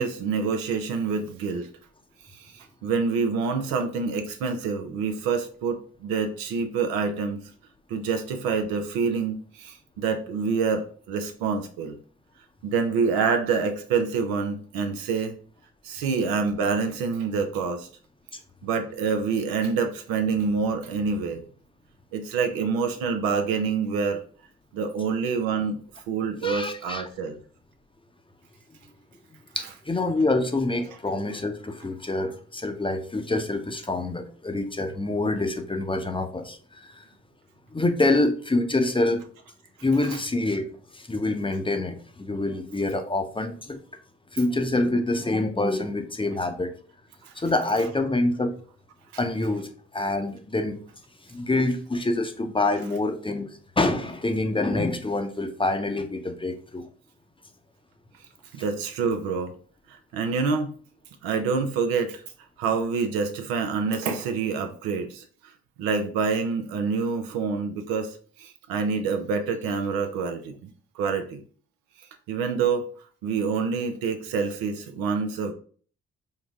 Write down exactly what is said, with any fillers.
is negotiation with guilt. When we want something expensive, we first put the cheaper items to justify the feeling that we are responsible. Then we add the expensive one and say, see, I'm balancing the cost. But uh, we end up spending more anyway. It's like emotional bargaining where the only one fooled was ourselves. You know, we also make promises to future self, like future self is stronger, richer, more disciplined version of us. We tell future self, you will see it, you will maintain it, you will wear a often, but future self is the same person with same habits. So the item ends up unused, and then guilt pushes us to buy more things, thinking the next one will finally be the breakthrough. That's true, bro. And you know, I don't forget how we justify unnecessary upgrades, like buying a new phone because I need a better camera quality. Quality, even though we only take selfies once a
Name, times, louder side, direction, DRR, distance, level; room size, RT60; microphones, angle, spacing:
voice 1, 0.0-1.7 2.3-7.4 7.9-12.0 12.6-15.4 15.8-17.9 18.6-21.4 22.1-24.2 24.7-25.8 26.1-27.4 40.1-40.2 47.2-47.3 58.5-59.5 59.9-60.7 61.2-62.2 62.6-65.2 65.8-71.4 72.3-72.8 73.2-75.5, right 5 dB, 85° right, 7 dB, 0.5 m, -27 dB
voice 2, 26.4-27.1 29.6-37.1 37.7-39.2 39.8-43.8 44.3-46.7 47.3-48.6 49.2-50.8 51.3-56.9 58.6-58.7, left 2 dB, 15° left, 6 dB, 0.6 m, -26 dB
3.7 x 2.0 x 3.4 m, 0.44 s
hypercardioid pair, 40°, 34 cm